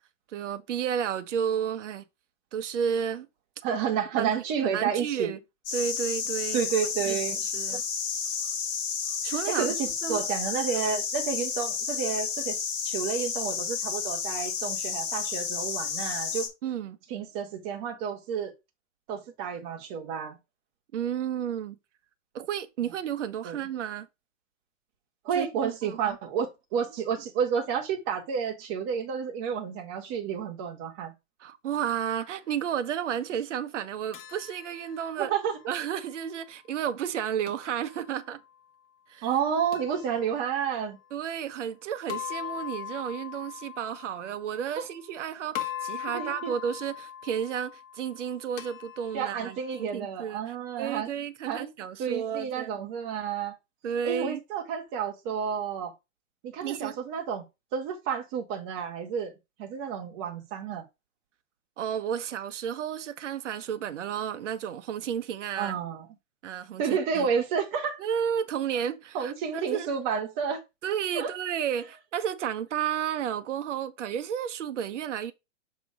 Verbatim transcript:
对哦，毕业了就哎，都是很很难很难聚回很难在一起。聚。对对对，对对我自己也对。是。除哎，可了是其实所讲的那些那些运动，这些这些球类运动，我都是差不多在中学还有大学的时候玩呐、就嗯平时的时间的话，都是都是打羽毛球吧。嗯，会你会流很多汗对，吗？就会，我很喜欢，我我喜我喜我我想要去打这些球这些运动，就是因为我很想要去流很多很多汗。哇，你跟我真的完全相反了，我不是一个运动的，就是因为我不喜欢流汗。哦，你不喜欢流汗？对，很就很羡慕你这种运动细胞好的。我的兴趣爱好，其他大多都是偏向静静坐着不比较动啊，安静一听点的听歌，啊，韩对对，看看韩小说追戏那种这样。是吗？诶，我也对，是有看小说，你看你想的小说是那种真是翻书本的啊，还是还是那种网上的？哦，我小时候是看翻书本的咯，那种红蜻蜓啊，嗯，啊，红对对对，我蜻蜓，也是 呃，童年。红蜻但是蜓出版社。对对，但是长大了过后，感觉现在书本越来越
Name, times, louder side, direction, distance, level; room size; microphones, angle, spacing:
voice 1, 0.3-2.0 2.5-3.3 4.2-4.3 4.6-5.4 5.7-6.6 7.1-7.8 9.2-9.7 10.0-10.2 16.6-17.0 20.9-21.8 22.3-24.1 25.3-26.2 31.4-35.3 35.7-38.4 39.1-39.3 41.1-50.4 50.8-52.8 53.8-54.4 56.6-57.0 61.8-65.7 66.4-66.8 67.1-67.3 68.0-69.9 70.8-75.3, right 8 dB, 65° right, 1.1 m, -32 dB
voice 2, 3.6-5.3 6.5-7.4 9.2-12.6 12.8-16.5 17.1-18.5 19.1-20.4 22.8-22.9 23.4-23.6 25.2-31.1 35.2-35.6 39.2-41.0 44.8-44.9 46.1-46.5 49.1-51.1 51.4-51.7 52.0-53.6 54.0-55.9 56.4-57.4 57.7-59.3 59.6-60.8 65.6-66.1 66.8-68.0 69.1-70.6 71.1-71.3, right 7 dB, 35° right, 1.8 m, -30 dB
sound 1, 5.6-16.5, left 6 dB, 30° left, 2.8 m, -31 dB
sound 2, 34.1-36.2 37.5-38.5 39.7-40.9 42.1-45.2 45.5-50.0, left 10 dB, 45° left, 1.5 m, -41 dB
7.3 x 3.7 x 4.8 m
hypercardioid pair, 145°, 39 cm